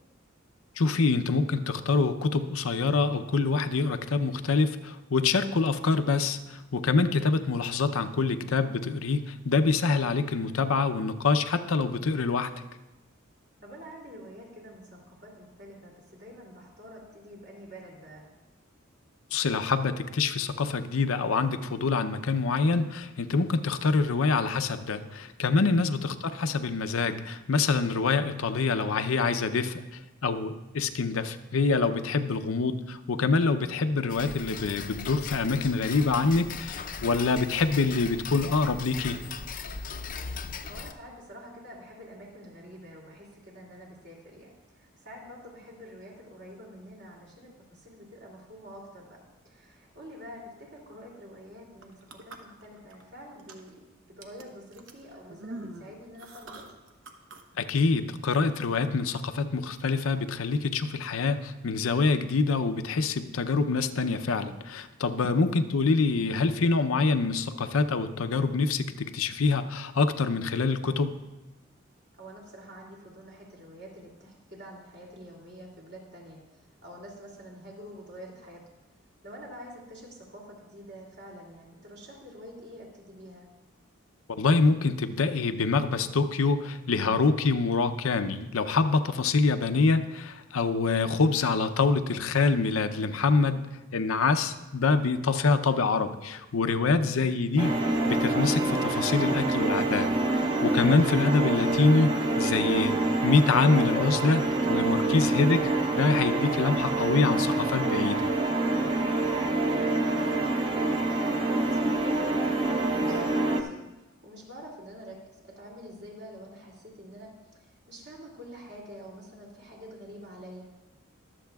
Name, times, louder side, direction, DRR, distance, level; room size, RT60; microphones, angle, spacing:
voice 1, 0.8-12.5 19.3-39.2 57.6-71.2 84.3-97.8 98.1-100.1 100.6-103.0 103.2-104.4 104.7-108.3, left 4 dB, 90° left, 9 dB, 0.6 m, -25 dB
voice 2, 8.2-8.6 13.6-18.2 26.0-26.2 40.6-49.2 49.4-52.0 52.3-53.8 54.1-56.7 72.1-78.6 79.2-83.5 109.3-113.8 114.2-117.3 117.9-120.7, equal, 55° right, -3 dB, 2.7 m, -47 dB
Tick-tock, 34.1-40.9, left 5 dB, 40° left, 0.5 m, -38 dB
sound 1, 51.7-53.0 53.3-53.8 54.2-57.4 57.7-57.8, right 2 dB, 70° right, 0.9 m, -44 dB
sound 2, 97.6-113.6, right 2 dB, 25° right, 0.7 m, -26 dB
22.0 x 7.7 x 2.3 m, 1.0 s
head